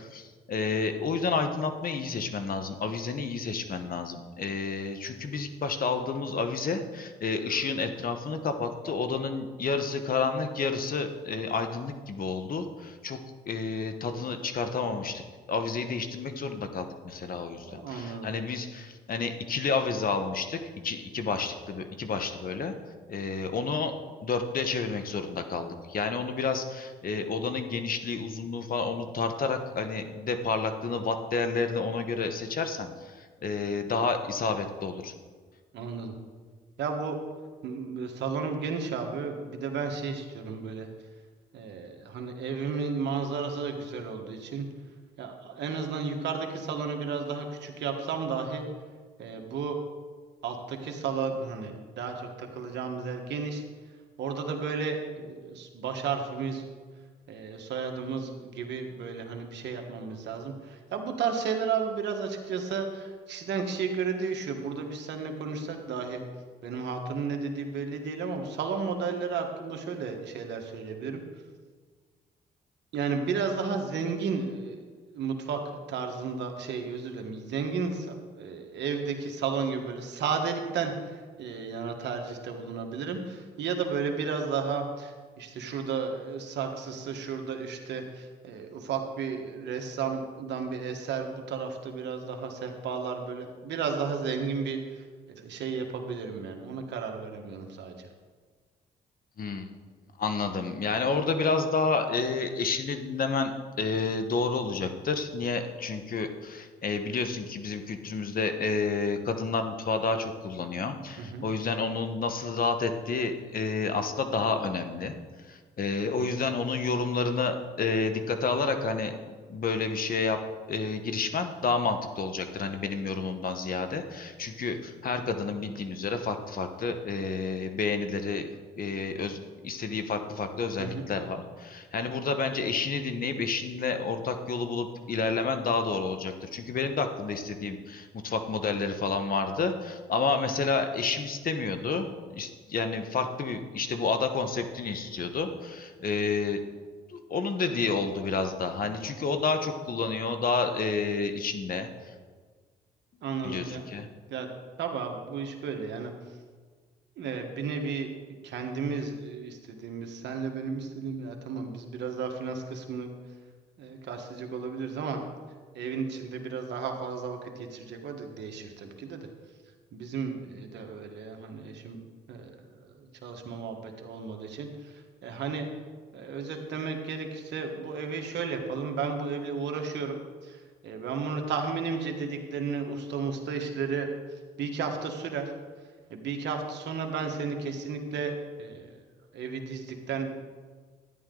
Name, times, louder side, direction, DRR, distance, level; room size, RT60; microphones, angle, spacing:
voice 1, 0.0-13.2 13.5-15.2 15.5-20.6 20.8-22.7 23.1-23.9 24.2-35.1 99.4-99.7 100.2-103.5 103.8-115.1 115.5-120.4 120.7-128.5 128.7-142.1 142.4-146.6 147.1-151.9 153.4-154.1, left 4 dB, 55° left, 8 dB, 1.2 m, -30 dB
voice 2, 17.6-18.3 35.7-36.1 36.8-37.2 37.6-40.9 41.5-44.7 45.2-48.6 49.2-49.8 50.4-53.6 54.2-56.6 57.3-66.2 66.6-71.2 72.9-74.8 75.1-75.6 75.9-98.1 111.2-111.5 130.8-131.1 153.2-153.8 154.3-154.5 154.8-156.1 157.2-158.1 158.4-163.1 163.8-165.2 165.7-169.3 169.9-172.0 172.3-172.6 172.9-175.7 176.1-184.1 184.6-185.5 186.1-188.3 188.6-188.9 189.3-190.3, right 5 dB, 80° right, 4 dB, 1.5 m, -33 dB
13.0 x 10.5 x 3.9 m, 1.5 s
cardioid pair, 70°, 18 cm